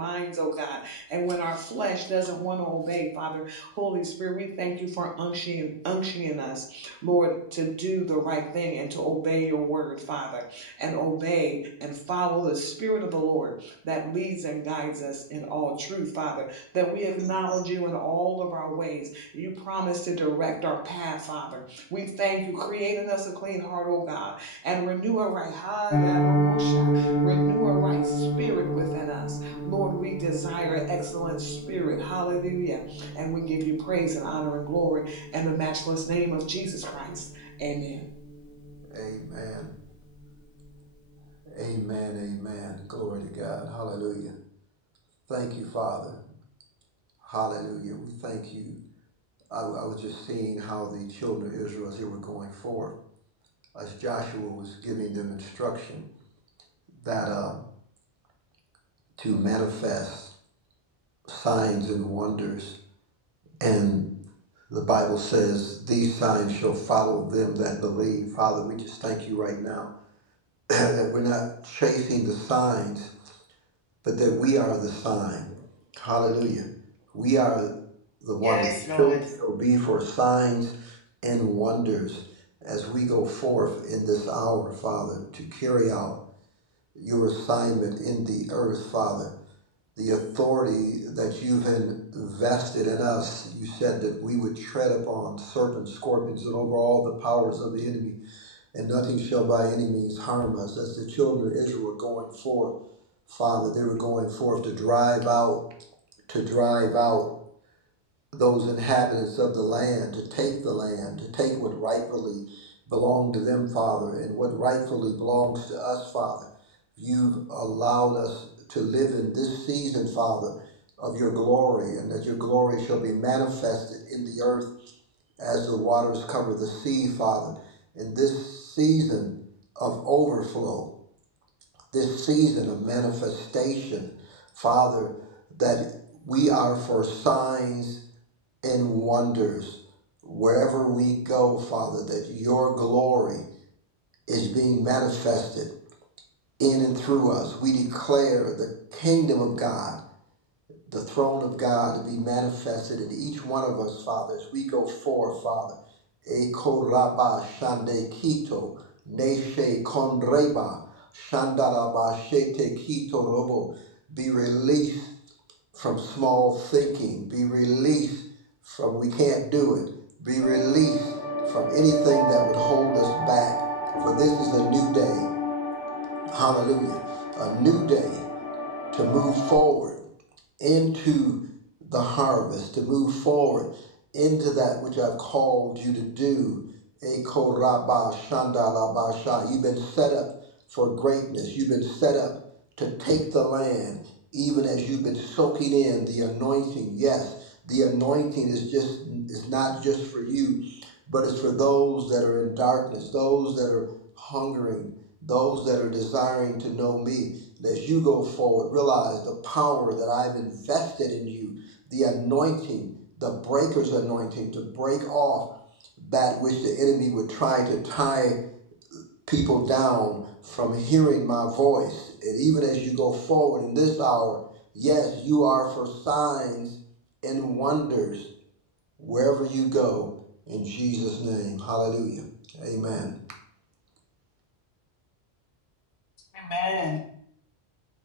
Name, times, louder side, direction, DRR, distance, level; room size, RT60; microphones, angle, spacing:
voice 1, 0.0-38.0, right 4 dB, 80° right, 2 dB, 1.0 m, -29 dB
Piano, 25.9-36.8 37.1-37.3 37.6-37.7 38.1-38.3 38.7-38.8, right 1 dB, 90° left, 1.0 m, -28 dB
voice 2, 38.9-39.7 41.5-44.3 45.3-46.2 47.2-48.7 49.5-52.9 53.7-56.0 57.1-57.6 59.2-60.3 61.3-62.7 63.6-64.1 64.7-69.9 70.7-73.4 74.0-75.6 76.0-76.7 77.1-77.8 78.2-81.0 81.2-82.2 82.6-86.1 87.0-89.3 90.0-102.7 103.3-105.6 106.3-107.3 108.3-116.5 117.0-120.5 121.0-124.6 125.4-127.5 127.9-129.3 129.8-130.9 131.9-135.3 135.6-135.9 136.2-138.0 138.6-139.8 140.3-143.5 144.3-145.7 146.6-150.0 150.9-155.7 156.3-158.8 159.1-163.7 164.1-165.1 165.7-168.2 168.7-169.9 170.2-171.2 171.5-173.6 174.0-175.3 176.3-178.3 178.9-180.1 180.6-181.4 181.8-183.9 184.1-186.6 187.0-190.4 190.7-192.4 192.8-204.9 205.2-211.5 211.9-212.9 213.2-215.6 216.0-218.4 218.9-224.4 224.7-226.8 227.2-228.3 229.0-230.1 230.5-232.2 232.5-233.1, right 3 dB, 40° right, 3 dB, 0.6 m, -25 dB
voice 3, 78.4-79.2 236.3-237.0, left 3 dB, 65° left, 0 dB, 0.9 m, -28 dB
sound 1, 170.4-179.6, right 1 dB, 35° left, 0.4 m, -29 dB
4.5 x 2.0 x 3.4 m, 0.62 s
omnidirectional pair, 1.1 m